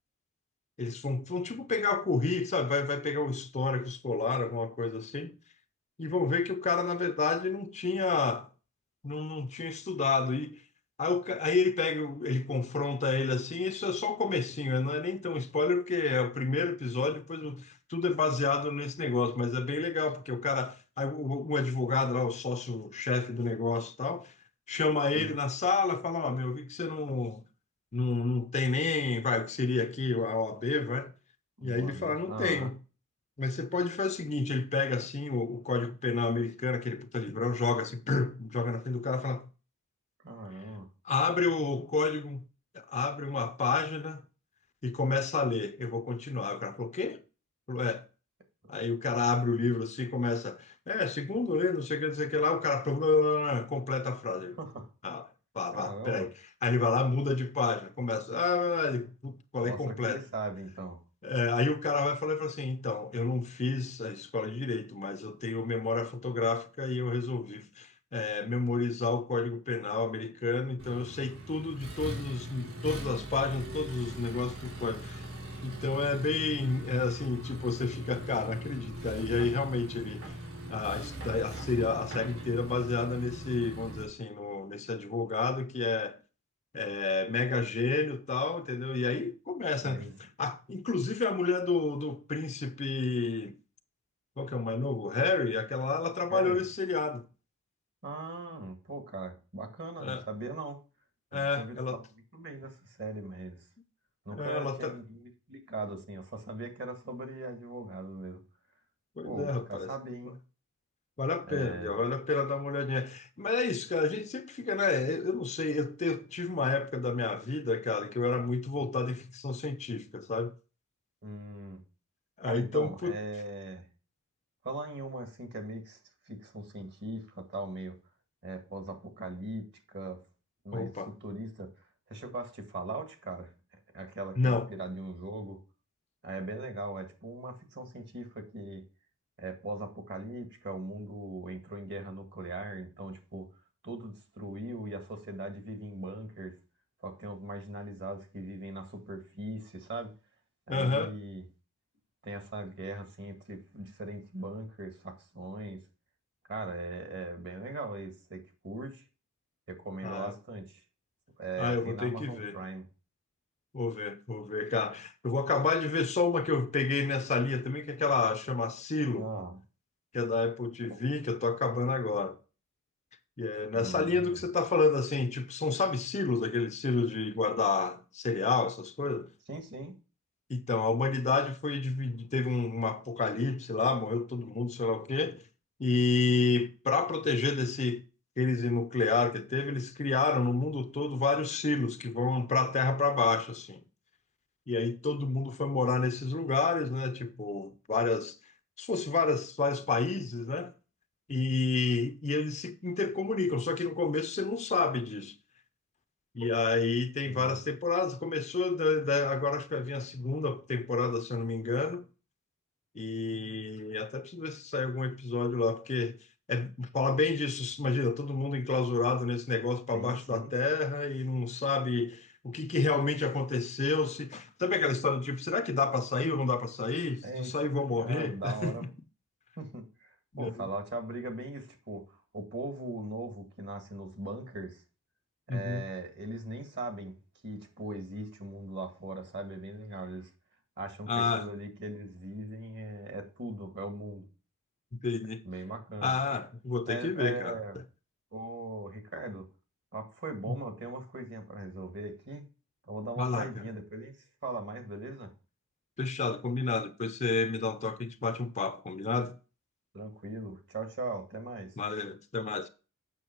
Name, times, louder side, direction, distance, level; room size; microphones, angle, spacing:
voice 1, 0.8-5.4 6.0-8.5 9.0-10.6 11.0-24.3 24.7-27.4 27.9-31.1 31.6-32.8 33.4-39.5 41.0-42.4 42.7-44.2 44.8-47.2 47.7-48.0 48.7-54.6 55.0-55.3 55.5-56.3 56.6-60.2 61.2-75.2 75.6-80.3 80.7-86.2 86.7-90.1 90.4-93.6 94.4-97.3 100.0-100.2 101.3-102.0 104.3-104.9 109.2-109.9 111.2-120.5 122.4-123.2 130.7-131.1 134.4-134.7 150.7-151.1 160.0-160.3 161.6-162.6 163.7-169.3 170.1-172.4 173.4-179.3 180.5-185.4 185.8-188.0 188.4-193.8 194.7-198.3 198.8-200.7 201.3-205.3 206.3-212.0 212.9-216.2 216.5-228.7 230.3-230.5 235.5-235.8 241.1-241.5 245.0-245.4 246.0-247.6 250.5-250.6 253.2-253.7 256.0-259.3 261.8-262.7, left 4 dB, 30° left, 0.6 m, -30 dB
voice 2, 31.6-32.7 40.2-40.9 54.6-54.8 55.7-56.3 59.6-61.0 89.8-90.1 96.3-96.6 98.0-100.8 101.3-101.8 102.3-103.6 104.3-108.4 109.2-110.4 111.5-111.9 121.2-121.8 122.5-123.9 124.6-126.0 126.3-127.9 128.4-130.2 130.6-130.9 131.2-131.7 132.1-133.5 133.9-135.6 136.2-138.8 139.4-143.5 143.8-146.5 147.0-150.1 150.7-151.4 152.2-155.8 156.5-159.0 159.7-160.8 161.4-162.9 169.1-169.6 170.9-171.0 173.7-174.4 179.5-180.0 207.2-207.6 219.9-220.5 227.2-228.8 229.6-234.8 235.5-237.2 237.4-240.3 240.8-244.3 245.4-246.2 246.9-247.8 248.3-249.5 249.9-252.5 252.9-254.2 254.4-255.3 259.9-261.7, right 2 dB, 50° right, 1.9 m, -39 dB
Accelerating revving vroom, 70.8-84.0, right 1 dB, 70° right, 3.4 m, -40 dB
8.3 x 6.1 x 4.5 m
head